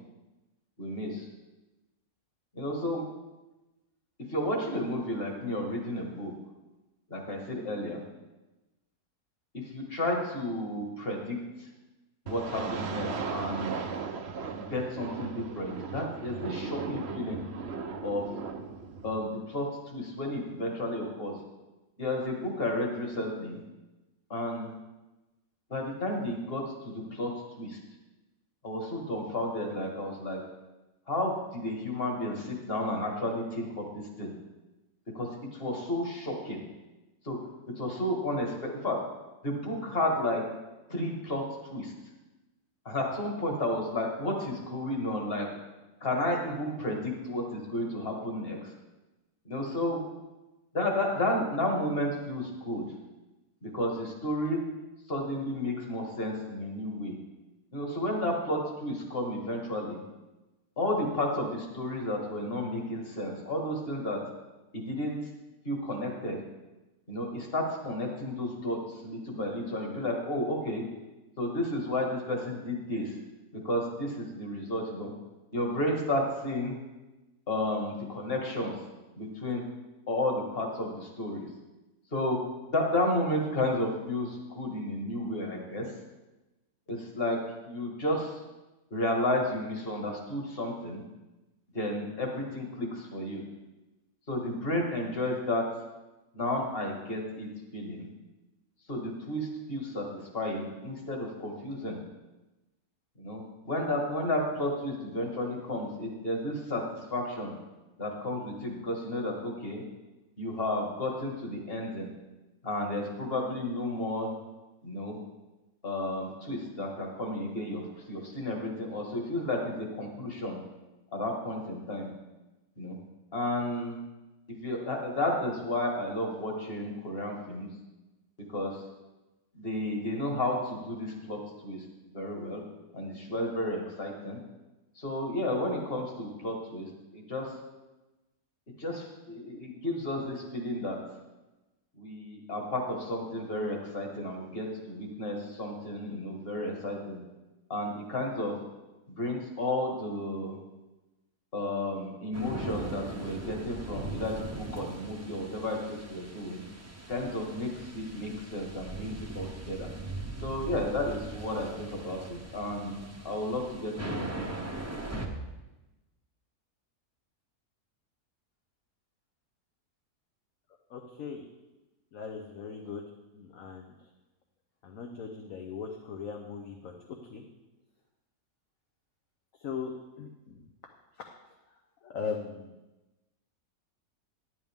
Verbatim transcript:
we miss. You know, so if you're watching a movie like me or reading a book, like I said earlier, if you try to predict what happens next and you get something different, that there's this shocking feeling of um, the plot twist when it eventually occurs. There's a book I read recently, and by the time they got to the plot twist, I was so dumbfounded. Like I was like, how did a human being sit down and actually think of this thing? Because it was so shocking. So it was so unexpected. In fact, the book had like three plot twists. And at some point I was like, what is going on? Like, can I even predict what is going to happen next? You know, so that that that, that moment feels good because the story suddenly makes more sense in a new way. You know, so when that plot twist come eventually, all the parts of the stories that were not making sense, all those things that it didn't feel connected, you know, it starts connecting those dots little by little, and you'll be like, oh, okay, so this is why this person did this, because this is the result, you know. Your brain starts seeing um the connections between all the parts of the stories. So that that moment kind of feels good in a new way, I guess. It's like you just realize you misunderstood something, then everything clicks for you. So the brain enjoys that now I get it feeling. So the twist feels satisfying instead of confusing. You know, when that when that plot twist eventually comes, it there's this satisfaction that comes with it because you know that okay, you have gotten to the ending, and there's probably no more, you know, um twists that are coming again. You've you've seen everything. Also, it feels like it's a conclusion at that point in time. You know, and if you uh, that is why I love watching Korean films because they they know how to do this plot twist very well, and it's well very exciting. So yeah, when it comes to plot twist, it just it just it, it gives us this feeling that we are part of something very exciting and we get to witness something, you know, very exciting, and it kind of brings all the um, emotions that we were getting from either the book or the movie or whatever it is we're doing, kinds of makes it make sense and brings it all together. So yeah, that is what I think about it, and I would love to get to Okay, that is very good. Mm, And I'm not judging that you watch Korean movie, but okay. So, um,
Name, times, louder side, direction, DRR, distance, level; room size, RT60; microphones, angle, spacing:
voice 1, 0.8-1.3 2.6-3.0 4.3-6.3 7.1-8.0 9.5-11.7 12.3-13.8 14.5-17.4 18.0-18.3 19.0-21.3 22.0-23.6 24.3-24.7 25.7-27.3 27.6-27.8 28.6-30.4 31.1-34.3 35.1-36.6 37.2-37.4 37.8-39.0 39.4-40.4 40.9-41.9 42.9-45.5 46.0-48.7 49.5-50.0 50.7-52.9 53.6-54.6 55.1-57.1 57.7-60.0 60.8-64.2 64.7-65.2 65.7-66.4 67.1-70.8 71.4-73.2 73.6-75.1 75.5-76.8 77.5-78.7 79.2-79.6 80.1-81.5 82.1-82.4 82.7-85.9 86.9-87.4 87.6-88.4 88.9-91.0 91.7-93.4 94.3-95.6 96.3-98.1 98.9-100.0 100.3-102.0 103.2-107.5 108.0-109.8 110.4-112.1 112.6-114.3 114.8-115.2 115.8-120.6 121.1-122.1 122.8-123.0 123.3-124.0 124.5-127.7 128.5-128.8 129.5-131.8 132.1-132.6 132.9-134.4 135.0-137.5 138.8-141.0 142.0-147.2 147.7-148.5 149.1-150.6 151.5-156.6 157.1-159.9 160.4-164.7, left 1 dB, 40° left, 0 dB, 2.0 m, -32 dB
sound 1, 12.3-19.2, right 5 dB, 50° right, 0.9 m, -37 dB
sound 2, 152.3-165.3, right 2 dB, 15° right, 0.8 m, -40 dB
voice 2, 170.9-171.4 172.1-173.0 173.3-173.9 174.8-176.9 177.2-177.5 179.5-179.9 180.2-180.6 182.0-182.7, left 6 dB, 65° left, 2 dB, 1.2 m, -39 dB
11.0 x 10.5 x 3.6 m, 1.0 s
omnidirectional pair, 1.6 m